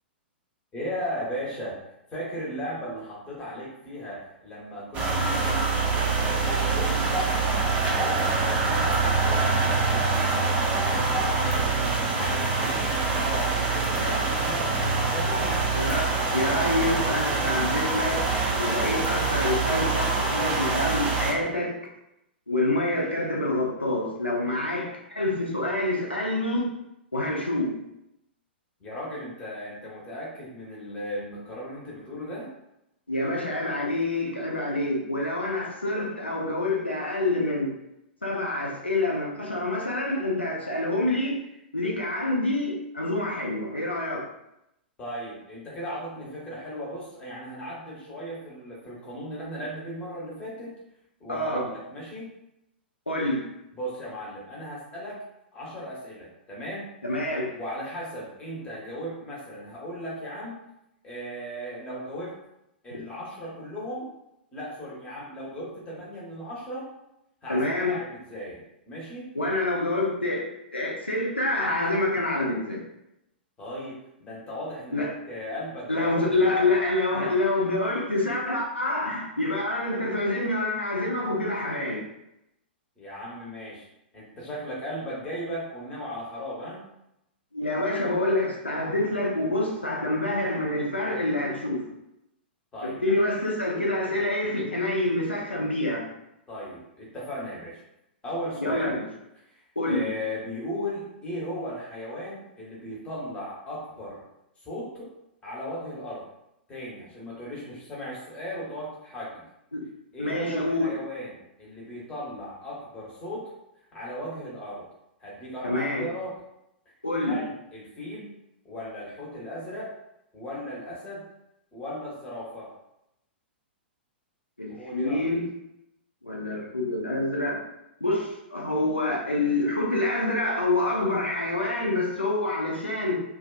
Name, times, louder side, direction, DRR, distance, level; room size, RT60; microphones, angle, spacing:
voice 1, 0.7-1.8 2.1-7.0 7.3-14.7 15.1-15.5 28.8-32.5 45.0-50.7 51.2-52.3 53.7-55.2 55.5-56.9 57.5-60.6 61.0-62.3 62.8-64.1 64.5-66.9 67.4-69.3 73.6-76.8 83.0-83.9 84.1-86.8 92.7-93.2 96.5-97.8 98.2-98.9 99.4-99.5 99.9-104.2 104.6-105.1 105.4-106.3 106.7-109.4 110.1-113.5 113.9-114.8 115.2-116.3 117.3-118.3 118.6-119.9 120.3-121.2 121.7-122.7 124.7-125.3, equal, 20° left, -5 dB, 1.0 m, -37 dB
sound 1, 4.9-21.3, right 3 dB, 25° right, 0.5 m, -25 dB
voice 2, 15.8-21.8 22.5-26.7 27.1-27.8 33.1-37.8 38.2-41.4 41.7-44.3 51.3-51.6 53.1-53.5 57.0-57.6 67.5-68.0 69.3-72.8 74.9-75.1 75.9-82.1 87.5-91.8 92.8-96.0 98.6-99.0 99.8-100.1 109.7-109.8 110.2-110.9 115.6-116.1 117.0-117.4 124.6-125.4 126.2-127.6 128.0-133.2, left 2 dB, 90° left, -2 dB, 0.5 m, -27 dB
2.4 x 2.3 x 2.3 m, 0.84 s
figure-of-eight pair, 105°, 6 cm